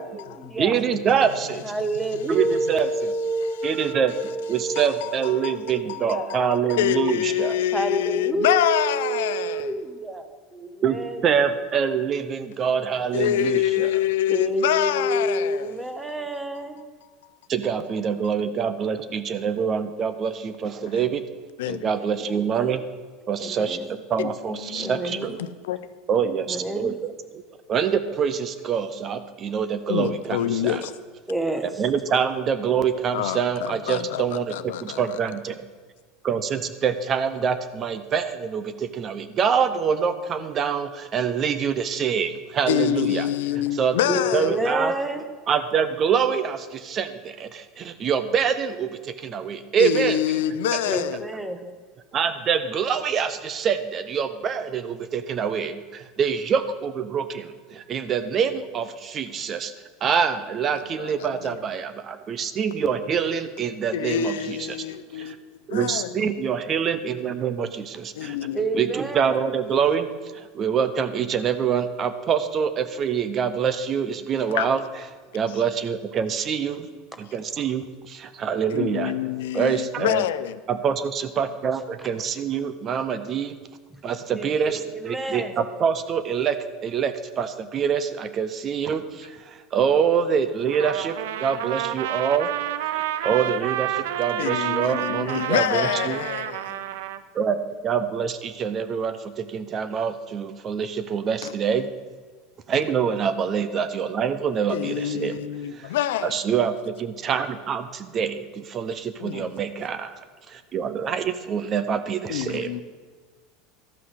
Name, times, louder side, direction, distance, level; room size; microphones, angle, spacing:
voice 1, 0.0-0.8 1.6-6.3 7.7-11.3 14.3-16.8 22.2-22.5 23.4-24.0 24.7-25.3 26.5-26.9 31.3-31.8 44.0-45.2 50.8-51.7 60.0-60.1 68.5-69.4 79.5-79.8 84.4-85.6, right 1 dB, 10° right, 1.0 m, -29 dB
voice 2, 0.6-1.6 2.3-2.9 3.6-4.1 4.5-7.6 10.8-14.0 17.5-21.2 21.7-22.8 23.3-25.4 26.1-27.4 27.7-30.8 31.8-35.6 36.2-43.3 43.6-44.0 44.3-44.9 45.5-50.2 50.7-51.0 52.1-59.7 60.0-64.8 65.1-65.4 65.7-68.4 68.7-70.1 70.3-74.8 75.3-76.9 77.2-79.1 79.5-80.2 80.7-83.6 84.0-86.6 86.8-92.5 92.9-96.2 97.3-101.9 102.7-105.4 105.7-105.9 106.2-110.1 110.5-112.8, right 7 dB, 35° right, 0.7 m, -25 dB
voice 3, 4.8-5.1 5.4-5.6 5.9-9.7 13.1-15.7 20.9-21.1 21.6-21.9 24.2-25.8 29.9-30.9 33.1-35.0 42.7-44.6 49.8-51.2 61.0-61.6 63.9-66.1 68.2-68.6 74.5-74.7 78.7-80.6 94.4-96.8 101.4-101.5 104.7-106.4 109.2-109.5 112.3-112.8, left 12 dB, 90° left, 0.5 m, -26 dB
Trumpet, 90.7-97.2, right 13 dB, 85° right, 0.5 m, -29 dB
13.0 x 5.9 x 6.4 m
supercardioid pair, 130°, 0 cm